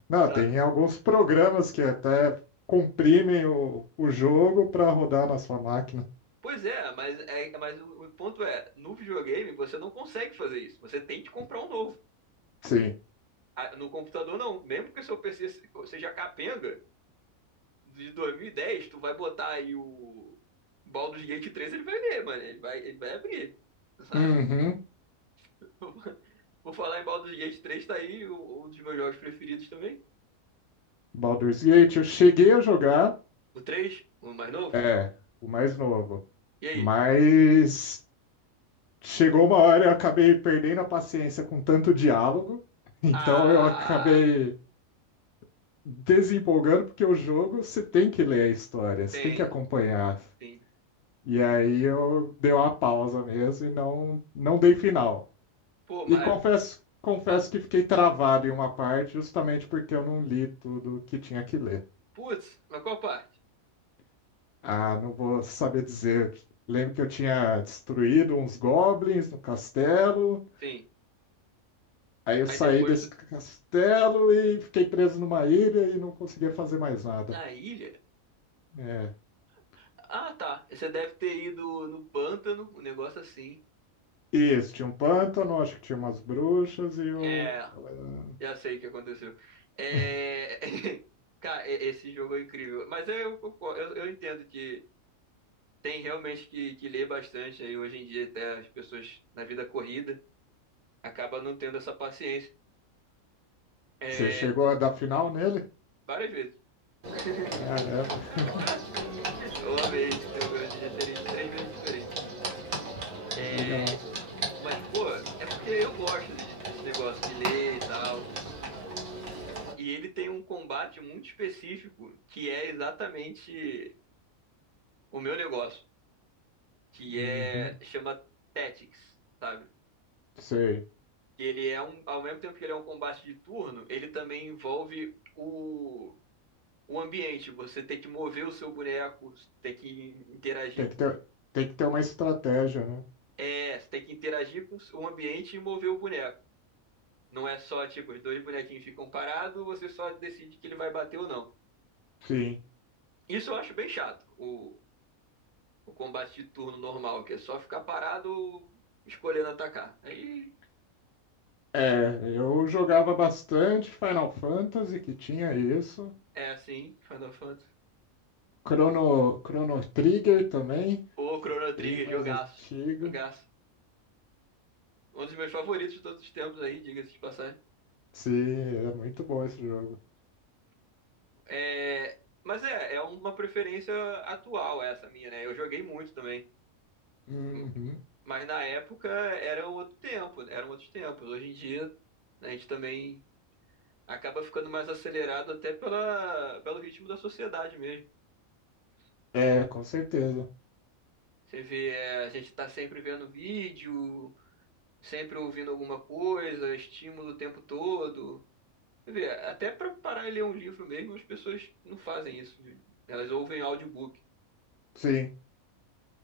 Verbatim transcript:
Não, tem alguns programas que até comprimem o, o jogo para rodar na sua máquina. Pois é, mas, é, mas o, o ponto é, no videogame você não consegue fazer isso. Você tem que comprar um novo. Sim. No computador não. Mesmo que o seu P C seja capenga, de dois mil e dez, tu vai botar aí o Baldur's Gate três, ele vai ler, mano. Ele vai, ele vai abrir. Sabe? Uhum. Vou falar em Baldur's Gate três, tá aí um dos meus jogos preferidos também. Baldur's Gate, eu cheguei a jogar. O três? O mais novo? É, o mais novo. E aí? Mas chegou uma hora eu acabei perdendo a paciência com tanto diálogo. Então ah. eu acabei desempolgando, porque o jogo você tem que ler a história, você tem, tem que acompanhar. Sim. E aí eu dei uma pausa mesmo e não, não dei final. Pô, e mas... confesso, confesso que fiquei travado em uma parte justamente porque eu não li tudo que tinha que ler. Putz, mas qual parte? Ah, não vou saber dizer. Lembro que eu tinha destruído uns goblins no castelo. Sim. Aí eu Aí saí depois... desse castelo e fiquei preso numa ilha e não conseguia fazer mais nada. Na ilha? É. Ah, tá. Você deve ter ido no pântano, um negócio assim. Isso, tinha um pântano, acho que tinha umas bruxas e eu... É, já sei o que aconteceu. É... Cara, esse jogo é incrível. Mas eu, eu, eu entendo que tem realmente que, que ler bastante. Aí hoje em dia até as pessoas na vida corrida acabam não tendo essa paciência. É... Você chegou a dar final nele? Várias vezes. Caramba. Uma vez, eu já teria três vezes diferentes. É... Mas, pô, é porque eu gosto desse negócio de ler e tal. E ele tem um combate muito específico que é exatamente o meu negócio. Que é... Uhum. Chama Tactics, sabe? Sei. Ele é um... Ao mesmo tempo que ele é um combate de turno, ele também envolve o... o ambiente. Você tem que mover o seu boneco, tem que interagir. Tem que ter, tem que ter uma estratégia, né? É, você tem que interagir com o ambiente e mover o boneco. Não é só, tipo, os dois bonequinhos ficam parados, você só decide que ele vai bater ou não. Sim. Isso eu acho bem chato, o, o combate de turno normal, que é só ficar parado escolhendo atacar. Aí... É, eu jogava bastante Final Fantasy, que tinha isso. É, sim, Final Fantasy. Chrono, Chrono Trigger também. Pô, Chrono Trigger, jogaço. Jogaço. Um dos meus favoritos de todos os tempos aí, diga-se de passagem. Sim, é muito bom esse jogo. É, mas é, é uma preferência atual essa minha, né? Eu joguei muito também. Uhum. Mas na época era outro tempo, eram outros tempos. Hoje em dia a gente também acaba ficando mais acelerado até pela, pelo ritmo da sociedade mesmo. É, com certeza. Você vê, é, a gente tá sempre vendo vídeo, sempre ouvindo alguma coisa, estímulo o tempo todo. Você vê, até para parar e ler um livro mesmo, as pessoas não fazem isso. Elas ouvem audiobook. Sim.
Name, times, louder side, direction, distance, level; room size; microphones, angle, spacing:
voice 1, 0.1-2.4 2.7-6.0 12.6-12.9 24.1-24.8 31.1-33.1 34.7-35.1 35.4-36.2 36.7-38.0 39.0-42.6 43.0-44.5 45.9-50.2 51.3-55.2 56.1-56.7 57.0-61.8 64.6-66.3 66.7-70.4 72.3-73.0 73.3-77.3 78.7-79.1 84.3-87.5 87.8-88.3 89.9-90.1 104.1-105.6 107.6-108.6 113.5-113.9 127.2-127.7 130.4-130.8 140.8-141.2 141.5-143.0 152.2-152.6 161.7-166.1 168.7-171.0 171.8-172.4 172.7-173.1 178.1-180.0 187.3-188.0 199.3-200.4 215.0-215.3, left 5 dB, 65° left, 0.7 m, -25 dB
voice 2, 6.4-12.0 13.6-16.8 17.9-20.4 20.9-23.5 24.0-24.4 25.8-26.1 26.6-30.0 33.7-34.7 36.6-36.9 43.1-44.2 49.1-49.5 50.4-50.6 55.9-56.3 57.3-57.4 62.1-63.3 70.6-70.8 72.5-73.0 77.3-77.9 79.8-83.6 87.2-87.8 88.4-91.0 91.4-94.8 95.8-100.2 101.0-102.5 104.0-104.5 106.1-106.5 107.1-107.9 108.3-112.1 113.3-114.0 114.6-118.2 119.8-123.9 125.1-125.8 126.9-128.2 128.5-129.1 129.4-129.7 131.4-135.1 135.4-136.1 136.9-141.2 143.4-146.3 147.3-151.5 153.3-154.7 156.0-158.7 159.1-160.5 166.3-167.5 171.2-172.7 173.0-173.4 175.1-177.5 181.5-182.1 182.4-186.4 187.5-187.7 188.3-191.9 192.4-193.2 194.1-198.0 201.5-204.3 205.0-208.4 209.1-212.8 213.1-214.1, right 4 dB, 50° right, 0.6 m, -35 dB
sound 1, 107.0-119.7, right 2 dB, 70° right, 1.5 m, -36 dB
4.6 x 2.1 x 3.3 m
omnidirectional pair, 1.5 m